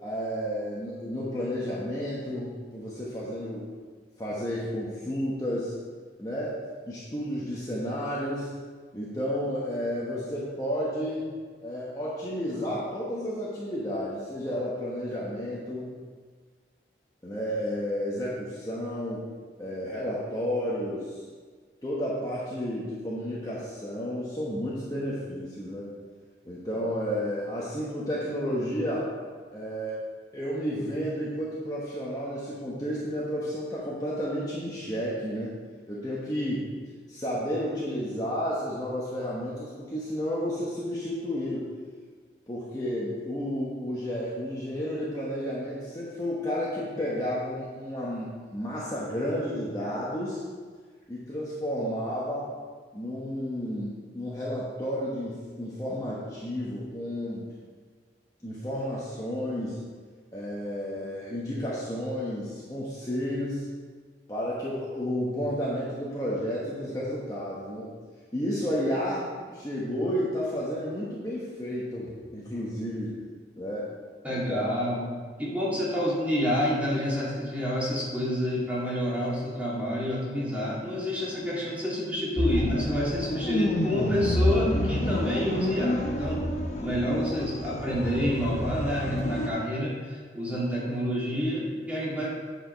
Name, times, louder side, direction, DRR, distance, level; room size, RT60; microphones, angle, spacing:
voice 1, 0.0-3.7 4.2-5.7 6.2-6.6 6.9-8.5 8.9-11.3 11.6-16.0 17.2-19.2 19.6-21.2 21.8-25.9 26.4-29.1 29.5-30.0 30.3-35.6 35.9-36.7 37.1-41.7 42.5-50.4 51.1-52.5 52.9-57.5 58.4-59.8 60.3-63.6 64.3-67.9 68.3-73.1 73.6-73.9 74.3-74.7 75.9-76.0, equal, 20° left, -7 dB, 1.1 m, -32 dB
voice 2, 74.2-75.0 75.4-86.5 86.8-92.3, equal, 10° right, -7 dB, 2.2 m, -28 dB
sound 1, 82.4-89.5, left 1 dB, 40° left, 0.8 m, -29 dB
8.7 x 5.0 x 5.1 m, 1.5 s
head